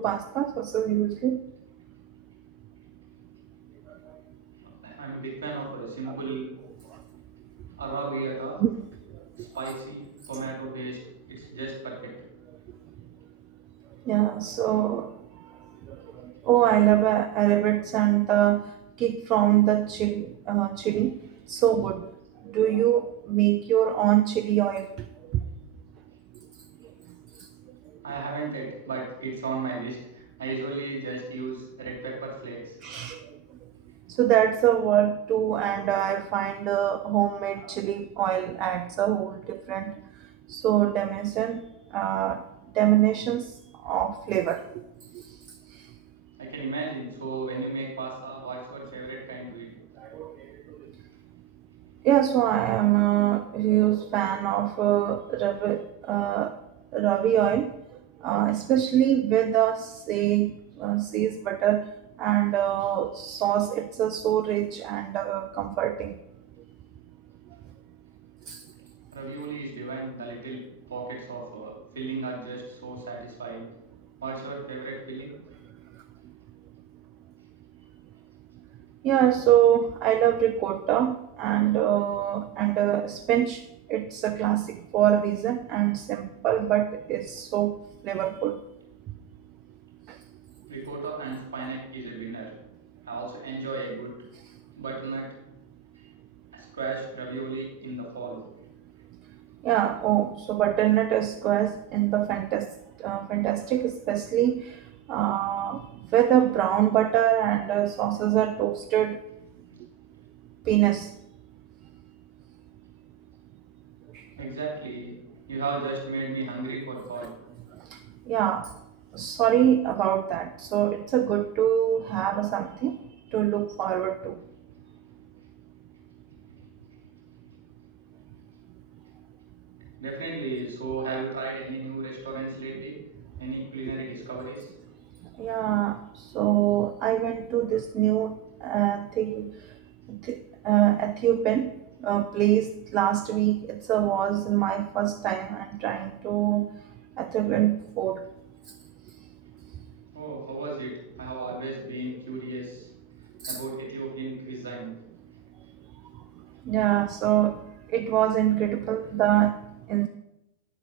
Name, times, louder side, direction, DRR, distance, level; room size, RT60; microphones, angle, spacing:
voice 1, 0.0-1.4 6.1-6.2 8.6-8.7 14.1-15.1 16.5-18.7 19.0-21.1 21.5-22.0 22.5-24.9 25.3-25.4 32.8-33.2 34.2-39.9 40.5-41.6 41.9-42.4 42.8-43.4 43.8-44.6 50.1-50.3 52.0-56.5 56.9-57.7 58.2-60.5 60.8-61.8 62.2-66.1 68.5-68.6 79.0-83.6 83.9-87.8 88.0-88.6 99.6-102.7 103.0-104.8 105.1-105.8 106.1-109.2 110.7-111.1 114.1-114.2 118.3-118.7 119.1-122.9 123.3-124.4 135.4-136.0 136.3-138.3 138.6-139.5 140.1-140.4 140.6-141.7 142.0-146.7 147.2-148.2 153.4-153.6 156.7-157.6 157.9-159.6 159.9-160.1, right 12 dB, 40° right, 10 dB, 0.4 m, -24 dB
voice 2, 4.6-6.5 7.8-8.6 9.4-11.0 11.3-12.1 28.0-32.8 46.4-49.7 69.1-70.6 70.9-73.7 74.2-75.3 90.7-92.5 93.0-94.1 94.7-95.3 96.5-98.4 109.6-109.7 114.4-115.2 115.5-117.3 130.0-132.9 133.4-134.7 150.1-150.9 151.2-152.9 153.5-154.9, right 4 dB, 60° right, -2 dB, 2.9 m, -34 dB
10.0 x 7.0 x 4.0 m, 0.90 s
figure-of-eight pair, 90°, 0 cm